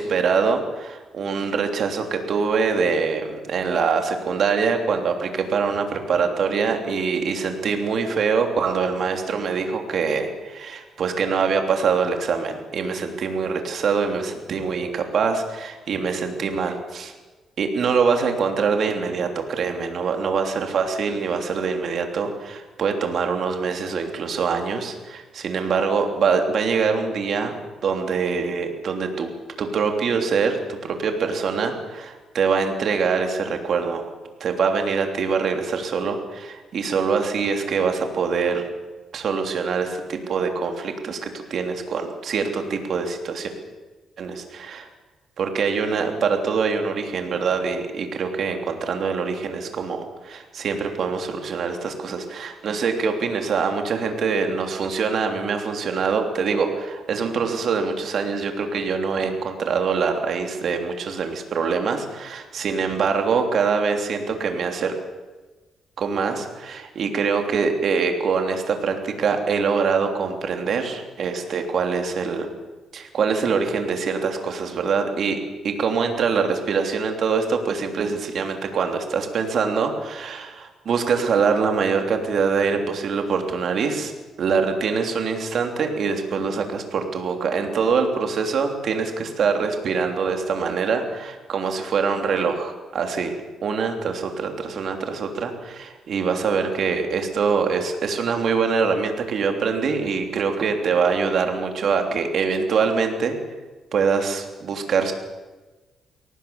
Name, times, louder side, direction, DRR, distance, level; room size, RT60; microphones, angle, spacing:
voice 1, 0.0-17.1 17.6-27.5 27.8-29.3 29.6-34.0 34.4-38.7 39.1-43.5 44.2-44.9 45.4-64.9 66.0-72.5 72.9-75.4 75.6-84.1 84.4-93.3 93.6-103.4 103.9-105.1, right 5 dB, 55° right, 4 dB, 3.3 m, -24 dB
23.0 x 18.0 x 7.2 m, 1.2 s
cardioid pair, 125°, 0 cm